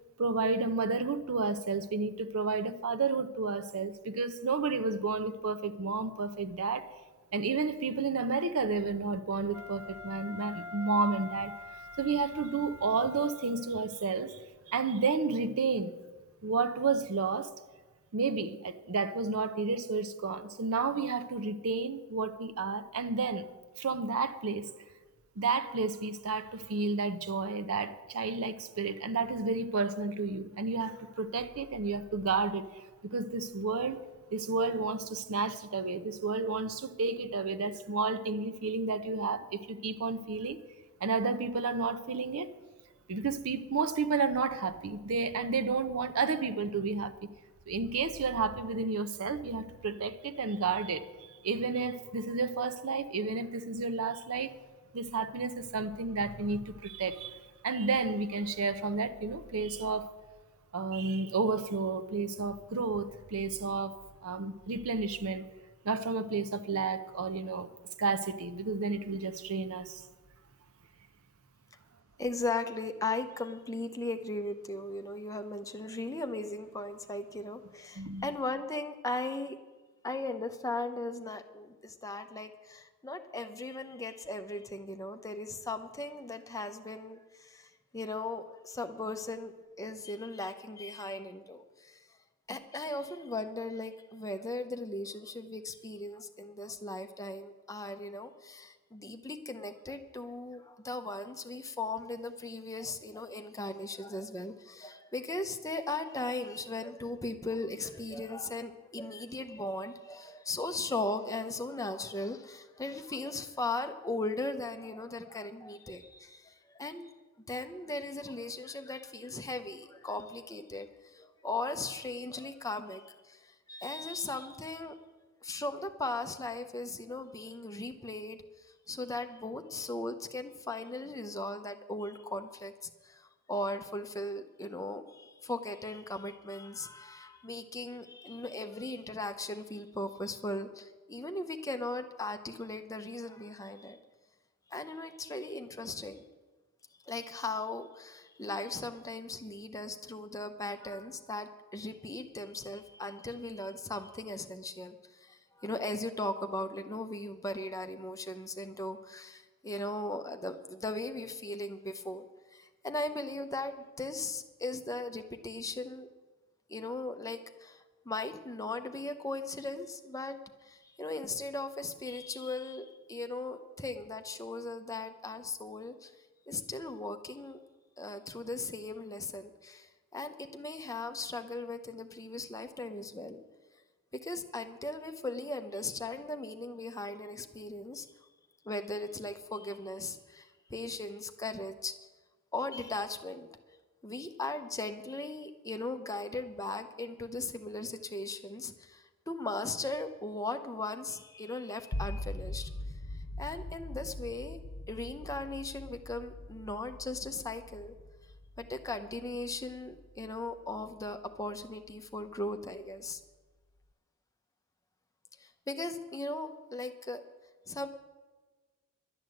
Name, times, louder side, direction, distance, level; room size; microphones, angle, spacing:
voice 1, 0.2-6.9 7.3-11.5 12.0-14.4 14.7-15.9 16.4-17.5 18.1-23.5 23.8-24.7 25.4-32.6 33.0-34.0 34.3-40.6 41.0-42.5 43.1-47.3 47.7-54.5 54.9-60.1 60.7-65.5 65.8-67.7 68.0-70.0 78.0-78.2, right 4 dB, 85° right, 0.7 m, -31 dB
Wind instrument woodwind instrument, 9.5-13.8, left 3 dB, 10° right, 1.2 m, -45 dB
voice 2, 72.2-79.6 80.0-89.5 89.8-92.0 92.5-117.1 117.5-125.0 125.4-128.4 128.9-144.0 144.7-146.3 147.0-162.2 162.5-166.1 166.7-176.1 176.5-177.6 178.0-183.4 184.1-188.1 188.6-191.9 192.5-193.5 194.0-202.7 203.4-204.6 204.9-207.9 208.6-213.2 215.4-217.2 217.7-217.9, left 2 dB, 15° left, 0.7 m, -38 dB
sound 1, 201.9-211.9, left 1 dB, 80° left, 0.9 m, -42 dB
11.5 x 9.2 x 7.7 m
head